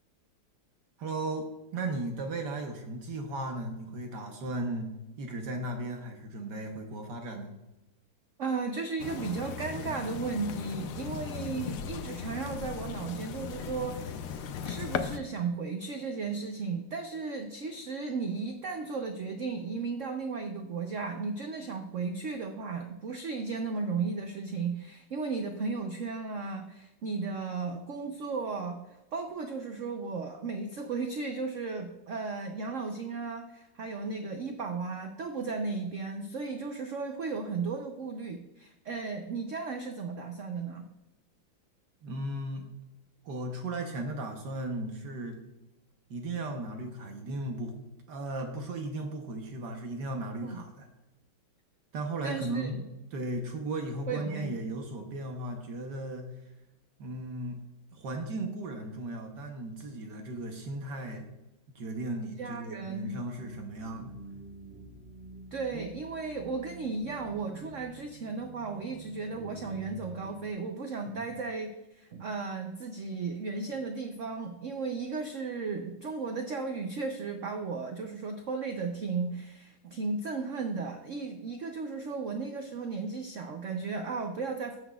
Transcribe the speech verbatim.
Hello，那你的未来有什么计划呢？你会打算一直在那边，还是准备回国发展呢？呃，这是一个比较尴尬的问题，因为一直缠绕在我脑间，就是说，是不是想回去这件事情。但是其实你一旦做了决定，移民到另外一个国家，你真的想回去的话，不是一件那么容易的事情，因为你的朋友圈啊，你的工作，包括就是说我每一次回去，就是呃养老金啊。还有那个医保啊，都不在那一边，所以就是说会有很多的顾虑。呃，你将来是怎么打算的呢？嗯，我出来前的打算是一定要拿绿卡，一定不，呃，不说一定不回去吧，是一定要拿绿卡嗯，的。但后来可但是能对出国以后观念会，也有所变化，觉得，嗯，环境固然重要，但你自己的这个心态决定你这家个人生人是什么样的。对，因为我跟你一样，我出来之前的话，我一直觉得我想远走高飞，我不想待在呃自己原先的地方，因为一个是中国的教育确实把我就是说拖累的挺挺憎恨的，一一个就是说我那个时候年纪小，感觉啊不要再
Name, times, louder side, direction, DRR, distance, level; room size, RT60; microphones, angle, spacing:
voice 1, 1.0-4.9 5.2-7.6 42.0-42.7 43.2-45.4 46.1-47.7 48.1-50.9 51.9-56.3 57.0-57.6 57.9-61.3 61.7-64.2 65.7-65.9 71.1-71.3, right 2 dB, 60° right, 3 dB, 1.4 m, -36 dB
voice 2, 8.4-40.9 50.4-50.6 52.2-52.7 54.1-54.6 62.4-63.2 65.5-84.8, right 4 dB, 85° right, 5 dB, 0.6 m, -35 dB
sound 1, 9.0-15.2, left 7 dB, 85° left, 0.7 m, -37 dB
sound 2, 63.4-70.5, right 1 dB, 45° right, 1.0 m, -48 dB
16.5 x 6.0 x 2.3 m, 0.97 s
omnidirectional pair, 2.2 m